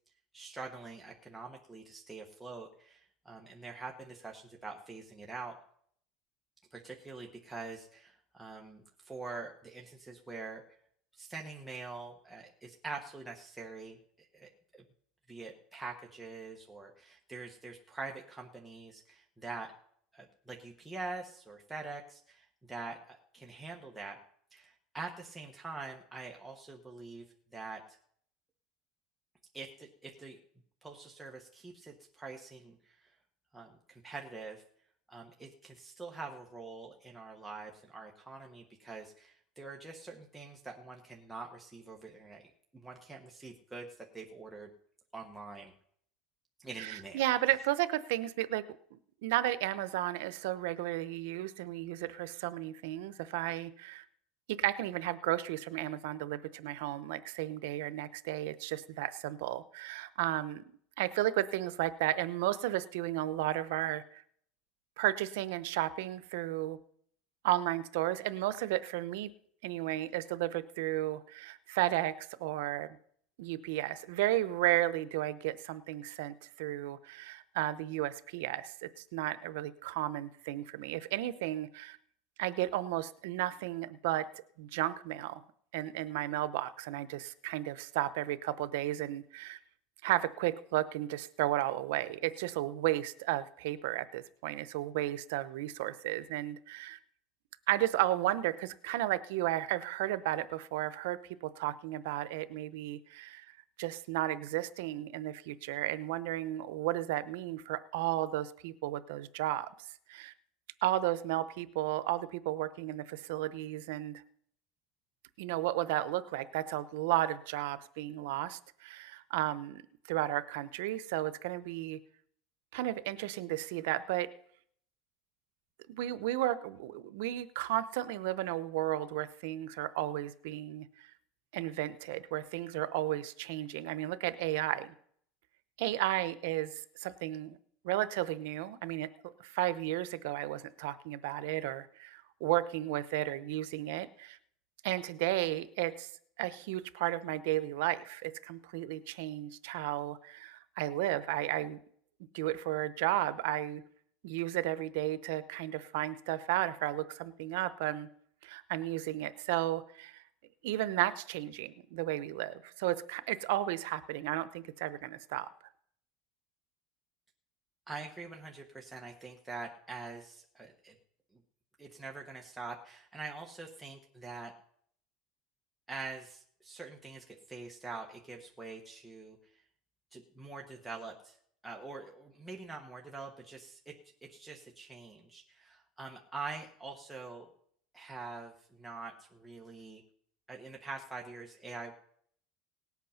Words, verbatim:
struggling economically to stay afloat. Um, and there have been discussions about phasing it out, particularly because um, for the instances where sending mail uh, is absolutely necessary, uh, be it packages or there's there's private companies that uh, like U P S or FedEx that uh, can handle that. At the same time, I also believe that if the, if the Postal Service keeps its pricing um, competitive, um, it can still have a role in our lives and our economy, because there are just certain things that one cannot receive over the internet. One can't receive goods that they've ordered online in an email. Yeah, but it feels like with things be- like now that Amazon is so regularly used and we use it for so many things, if I you- I can even have groceries from Amazon delivered to my home like same day or next day. It's just that simple. Um, I feel like with things like that, and most of us doing a lot of our purchasing and shopping through online stores, and most of it for me anyway is delivered through FedEx or U P S. Very rarely do I get something sent through uh, the U S P S. It's not a really common thing for me. If anything, I get almost nothing but junk mail in, in my mailbox, and I just kind of stop every couple days and have a quick look and just throw it all away. It's just a waste of paper at this point. It's a waste of resources. And I just, I'll wonder, because kind of like you, I, I've heard about it before. I've heard people talking about it maybe just not existing in the future, and wondering what does that mean for all those people with those jobs, all those mail people, all the people working in the facilities, and you know, what would that look like? That's a lot of jobs being lost um, throughout our country. So it's going to be kind of interesting to see that. But we we work we constantly live in a world where things are always being invented, where things are always changing. I mean, look at A I. A I is something relatively new. I mean, it, five years ago, I wasn't talking about it or working with it or using it. And today, it's a huge part of my daily life. It's completely changed how I live. I, I do it for a job. I use it every day to kind of find stuff out. If I look something up, I'm, I'm using it. So even that's changing the way we live. So it's it's always happening. I don't think it's ever going to stop. I agree one hundred percent. I think that as uh, it, it's never going to stop. And I also think that as certain things get phased out, it gives way to, to more developed, uh, or maybe not more developed, but just it it's just a change. Um, I also have not really, uh, in the past five years, A I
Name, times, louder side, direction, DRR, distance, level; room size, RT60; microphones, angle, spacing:
voice 1, 0.3-5.6 6.7-10.6 11.1-14.8 15.3-19.7 20.1-24.2 24.5-27.3 27.5-27.8 29.5-30.4 30.8-33.1 33.5-34.6 35.1-42.4 42.7-44.7 45.1-45.7 46.6-47.2 167.9-171.0 171.3-171.4 171.8-174.5 175.9-179.5 180.1-181.4 181.6-183.9 184.2-187.5 187.9-190.0 190.5-191.9, right 3 dB, 5° right, -1 dB, 1.2 m, -45 dB
voice 2, 46.8-54.0 54.5-60.6 61.0-64.2 65.0-66.8 67.4-69.3 69.6-73.0 73.4-82.0 82.4-85.4 85.7-89.6 90.0-97.0 97.7-109.7 110.1-110.3 110.8-114.2 115.4-119.8 120.1-122.0 122.7-124.3 125.9-131.1 131.5-134.9 135.8-137.6 137.8-144.4 144.8-146.1 146.4-151.8 152.3-153.8 154.2-158.1 158.4-160.2 160.6-165.5, right 15 dB, 80° right, 14 dB, 0.8 m, -33 dB
18.5 x 8.2 x 5.8 m, 0.64 s
cardioid pair, 170°, 0 cm